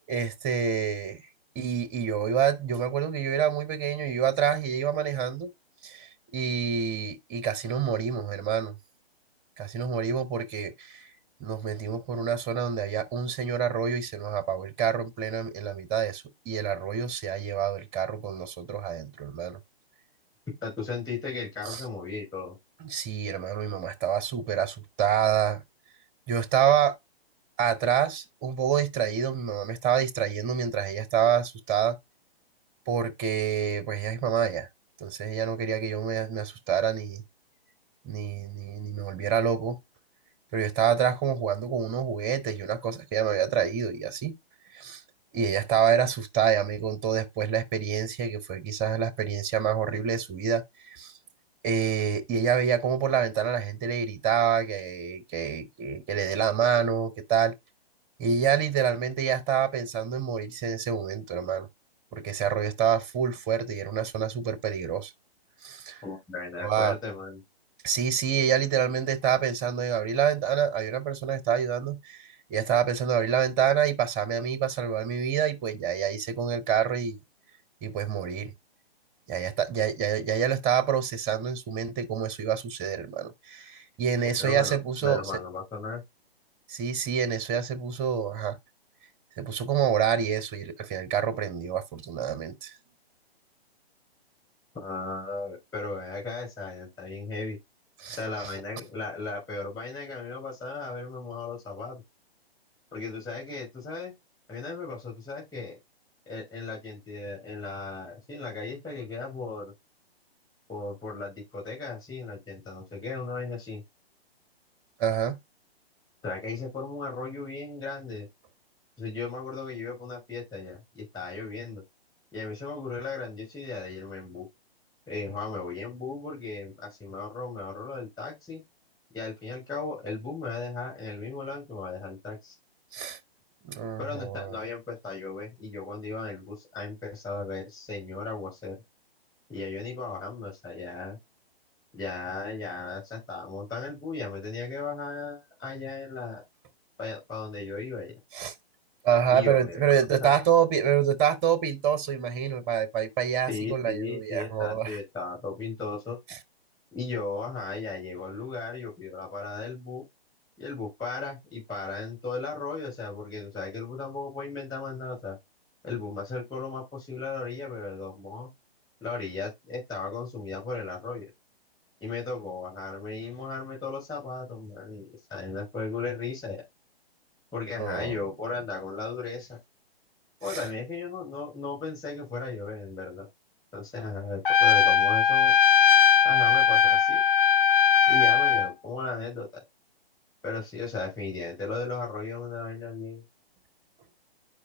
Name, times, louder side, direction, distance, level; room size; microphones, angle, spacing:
voice 1, 0.1-1.2 1.6-5.5 5.8-8.7 9.6-11.1 11.4-19.6 21.6-21.8 22.8-25.6 26.3-27.0 27.6-32.0 32.9-34.7 35.0-37.2 38.0-39.8 40.5-44.3 44.7-45.0 45.3-51.1 51.6-57.5 58.2-61.7 62.1-65.1 65.6-66.0 66.6-66.9 67.8-77.2 77.8-78.5 79.3-85.3 86.7-88.6 89.4-92.7 98.0-98.5 115.0-115.4 132.9-133.2 133.6-134.6 148.3-148.5 149.0-155.0 177.8-178.2 180.5-180.7, right 8 dB, 15° right, 0.6 m, -27 dB
voice 2, 20.6-22.5 66.0-67.4 84.4-84.8 85.0-86.0 94.7-97.6 98.1-102.0 102.9-104.1 104.5-105.8 106.3-109.7 110.7-113.8 116.2-118.3 119.0-121.8 122.3-124.4 125.1-128.6 129.1-132.5 134.0-138.8 139.5-141.2 142.0-146.4 147.0-148.1 149.3-149.8 150.2-150.3 153.5-156.2 156.9-160.0 160.6-165.4 165.8-168.5 169.0-171.3 172.0-176.6 177.5-179.6 180.4-183.3 183.7-185.6 186.2-187.2 188.1-189.6 190.4-193.2, left 4 dB, 15° left, 5.9 m, -36 dB
Trumpet, 184.4-188.7, left 8 dB, 55° left, 0.5 m, -20 dB
9.7 x 4.9 x 3.3 m
figure-of-eight pair, 130°, 31 cm